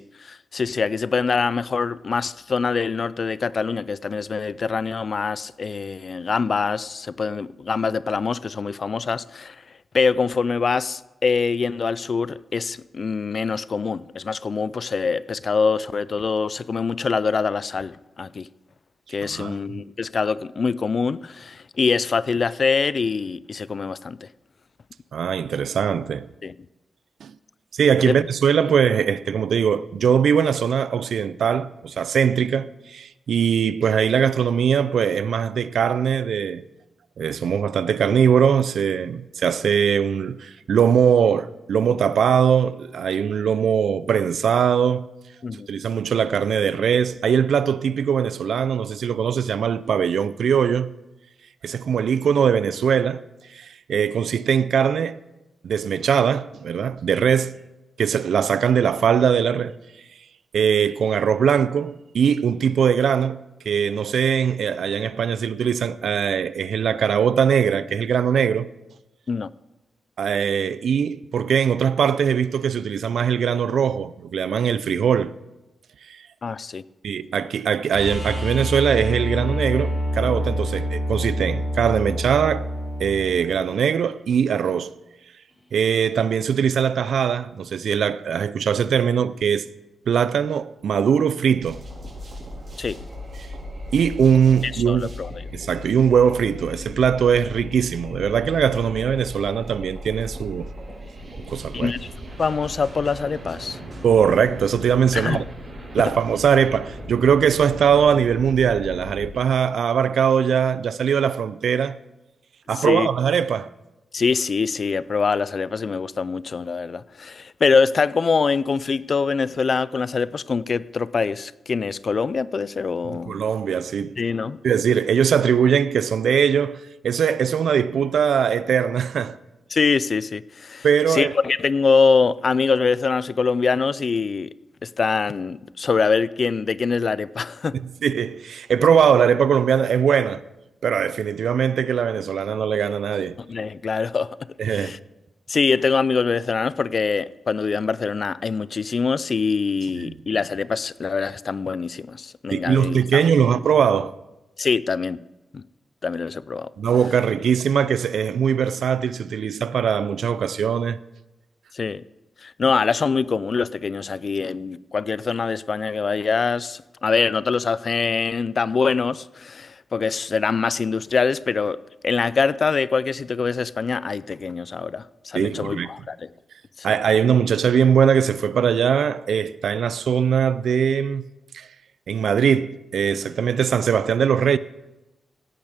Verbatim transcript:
Sí, sí, aquí se pueden dar a lo mejor más zona del norte de Cataluña, que es- también es mediterráneo, más eh, gambas, se pueden, gambas de Palamós, que son muy famosas, pero conforme vas eh, yendo al sur es menos común. Es más común, pues, eh, pescado, sobre todo se come mucho la dorada a la sal aquí, que es Ah, un pescado muy común y es fácil de hacer y, y se come bastante. ah, interesante. Sí. Sí, aquí en Ese- Venezuela, pues, este, como te digo, yo vivo en la zona occidental, o sea, céntrica, y pues ahí la gastronomía, pues, es más de carne, de, eh, somos bastante carnívoros, se, se hace un lomo, lomo tapado, hay un lomo prensado, se Ujú. utiliza mucho la carne de res, hay el plato típico venezolano, no sé si lo conoces, se llama el pabellón criollo, ese es como el icono de Venezuela. Eh, consiste en carne desmechada, ¿verdad? De res, que se, la sacan de la falda de la res, eh, con arroz blanco y un tipo de grano que no sé, en- eh, allá en España si lo utilizan, eh, es la caraota negra, que es el grano negro. No. Eh, y porque en otras partes he visto que se utiliza más el grano rojo, lo que le llaman el frijol. Ah, sí. Y aquí, aquí, allá en- aquí en Venezuela es el grano negro, caraota, entonces eh, consiste en carne mechada, eh, grano negro y arroz. Eh, también se utiliza la tajada, no sé si es la- has escuchado ese término, que es plátano maduro frito Sí, y un, y eso lo he un- probado yo. exacto, y un huevo frito. Ese plato es riquísimo. De verdad que la gastronomía venezolana también tiene su, su cosa, ¿Y no pues. es famosa por las arepas? Correcto, eso te iba a mencionar. Las famosas arepas. Yo creo que eso ha estado a nivel mundial ya. Las arepas ha, ha abarcado ya, ya ha salido de la frontera. ¿Has probado las Sí, arepas? sí, sí, sí, he probado las arepas y me gustan mucho, la verdad. Pero está como en conflicto Venezuela con las arepas, ¿con qué otro país? ¿Quién es? ¿Colombia puede ser o...? Colombia, sí. Sí, ¿no? Es decir, ellos se atribuyen que son de ellos. Eso es, eso es una disputa eterna. Sí, sí, sí. Pero Sí, porque tengo amigos venezolanos y colombianos y están sobre a ver quién, de quién es la arepa. sí, he probado la arepa colombiana, es buena, pero definitivamente que la venezolana no le gana a nadie. Hombre, claro. Sí, yo tengo amigos venezolanos porque cuando vivía en Barcelona hay muchísimos y, y las arepas, la verdad, que están buenísimas. Me ¿Y los encantan. pequeños los has probado? Sí, también. También los he probado. Una boca riquísima que se- es muy versátil, se utiliza para muchas ocasiones. Sí. No, ahora son muy comunes los pequeños aquí. En cualquier zona de España que vayas. A ver, no te los hacen tan buenos porque serán más industriales, pero en la carta de cualquier sitio que vayas a España hay pequeños ahora. Se han Sí, hecho muy correcto. populares. Hay, Sí. hay una muchacha bien buena que se fue para allá, está en la zona de, en Madrid, eh, exactamente San Sebastián de los Reyes.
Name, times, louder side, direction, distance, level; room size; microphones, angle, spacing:
voice 1, 0.0-9.6 9.9-18.5 19.1-24.3 26.4-26.5 28.0-28.1 45.4-45.7 69.3-69.5 76.4-76.8 92.8-93.0 94.6-95.3 101.7-102.1 102.4-103.8 105.1-105.4 112.8-113.1 114.1-123.4 124.2-124.6 129.7-134.5 134.8-137.8 143.5-144.4 144.7-145.0 145.5-153.5 154.6-155.2 155.5-155.6 156.0-156.7 161.7-162.0 162.4-171.8 172.0-176.3 176.8-176.9, left 5 dB, 45° left, 0.4 m, -24 dB
voice 2, 19.2-19.6 25.1-26.3 27.2-27.3 27.7-36.7 37.2-45.1 45.7-50.9 51.6-53.2 53.5-55.2 55.6-57.6 58.0-59.7 60.5-68.7 70.2-75.3 76.1-76.2 77.0-82.7 83.0-84.9 85.7-89.7 90.1-91.8 93.9-95.1 95.5-100.7 101.5-101.9 104.0-105.4 105.9-112.0 112.7-113.7 123.1-124.2 124.6-129.4 130.8-131.3 137.7-140.4 140.8-143.4 144.6-145.0 150.0-150.1 152.5-154.1 156.8-161.0 175.3-175.9 176.8-181.3 181.5-181.7 182.1-184.6, right 7 dB, 75° right, 0.4 m, -21 dB
sound 1, 77.9-83.9 86.4-86.5, equal, 15° left, 4.7 m, -27 dB
sound 2, 91.6-109.3, equal, 45° right, 4.3 m, -37 dB
16.5 x 8.8 x 5.1 m
wide cardioid pair, 115°, 0 cm